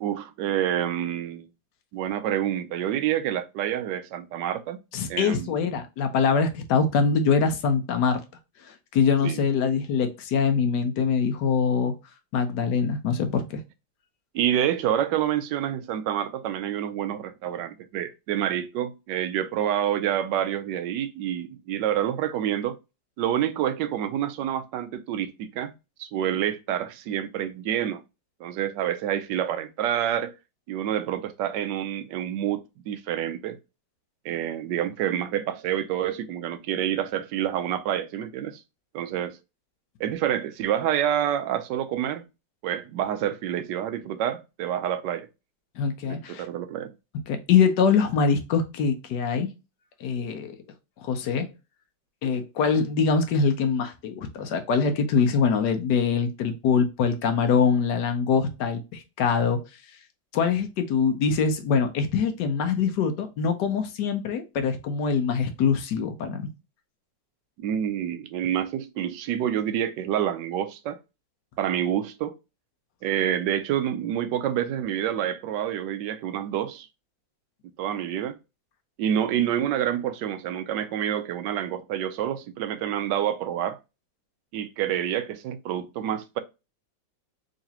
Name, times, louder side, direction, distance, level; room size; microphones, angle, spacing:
voice 1, 0.0-1.5 1.9-4.8 5.1-5.5 9.2-9.4 14.3-22.8 23.2-25.7 26.0-28.0 28.4-30.3 30.7-33.6 34.2-38.6 38.9-39.4 40.0-42.2 42.6-45.3 46.1-47.0 67.6-71.0 71.6-72.4 73.0-76.9 77.8-78.4 79.0-83.8 84.5-86.4, right 10 dB, 75° right, 1.2 m, -28 dB
voice 2, 4.9-8.2 8.9-11.9 12.3-13.6 45.8-46.5 47.3-49.5 50.0-50.6 51.0-51.5 52.2-59.6 60.3-66.5, left 5 dB, 70° left, 1.2 m, -23 dB
3.8 x 3.1 x 2.7 m
omnidirectional pair, 2.0 m